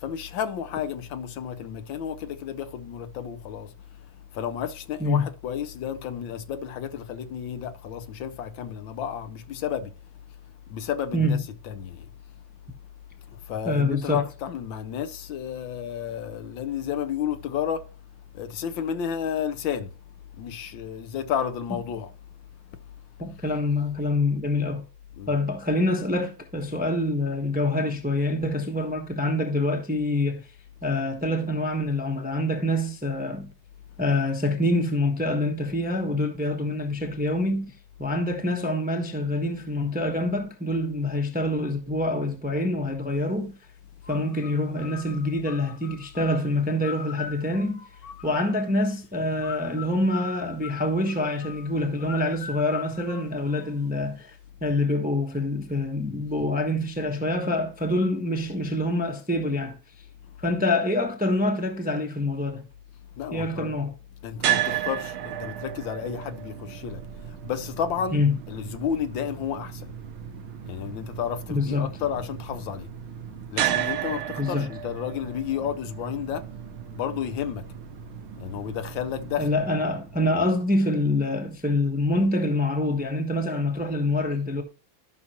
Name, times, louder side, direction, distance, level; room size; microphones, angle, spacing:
voice 1, 0.0-3.7 4.3-9.9 10.7-12.1 13.3-17.8 18.3-19.9 20.4-22.1 25.2-25.4 63.2-63.7 64.2-69.9 70.7-72.9 73.5-76.5 76.9-77.6 78.4-79.6, left 8 dB, 75° left, 1.5 m, -32 dB
voice 2, 13.6-14.2 23.2-24.8 25.3-30.4 30.8-33.5 34.0-43.5 44.1-47.8 48.2-54.3 54.6-59.8 60.4-62.6 63.3-63.9 68.1-68.3 71.5-71.9 74.4-74.7 79.4-84.6, left 1 dB, 5° right, 0.7 m, -26 dB
sound 1, 44.0-48.8 49.4-53.9, left 7 dB, 50° left, 1.4 m, -42 dB
sound 2, 64.4-80.5, right 12 dB, 80° right, 1.6 m, -34 dB
13.0 x 5.8 x 2.9 m
omnidirectional pair, 2.2 m